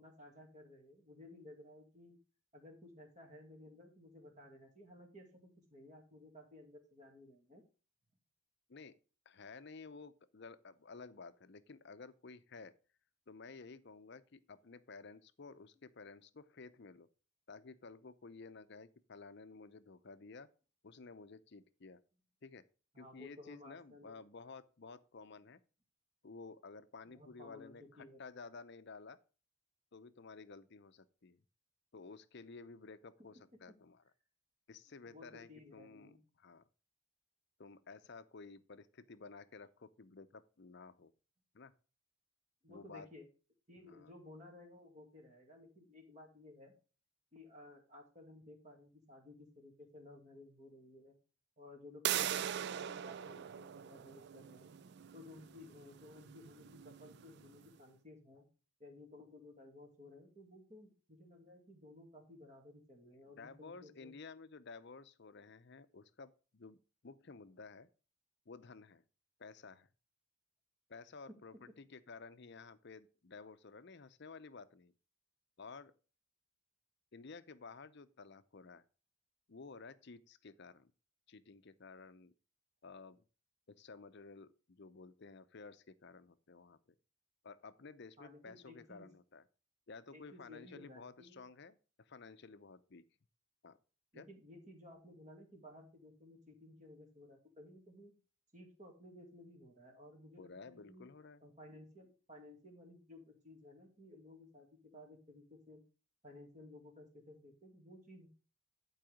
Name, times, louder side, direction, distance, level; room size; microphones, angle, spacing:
voice 1, 0.0-2.2 2.5-7.6 22.9-24.2 27.1-28.2 33.5-33.7 35.1-36.2 42.6-43.3 43.7-46.7 47.3-51.2 51.6-54.8 55.1-58.5 58.8-64.1 71.3-71.4 71.7-71.8 88.2-89.1 90.1-91.4 94.1-98.2 98.5-101.1 101.4-105.8 106.2-108.3, left 1 dB, 30° right, 2.1 m, -56 dB
voice 2, 9.3-12.7 13.3-17.1 17.5-20.5 20.8-22.0 22.4-22.7 23.0-25.6 26.2-29.2 29.9-31.4 31.9-34.0 34.7-36.6 37.6-41.1 41.5-41.7 42.7-43.1 43.9-44.1 63.3-67.9 68.5-69.0 69.4-69.9 70.9-74.9 75.6-75.9 77.1-78.8 79.5-80.9 81.3-82.3 82.8-83.2 83.7-86.8 87.4-89.4 89.9-93.0 93.6-93.8 94.1-94.3 100.4-101.4, left 4 dB, 50° left, 0.6 m, -53 dB
sound 1, 52.0-57.6, right 10 dB, 50° right, 0.3 m, -41 dB
10.5 x 4.8 x 4.9 m
head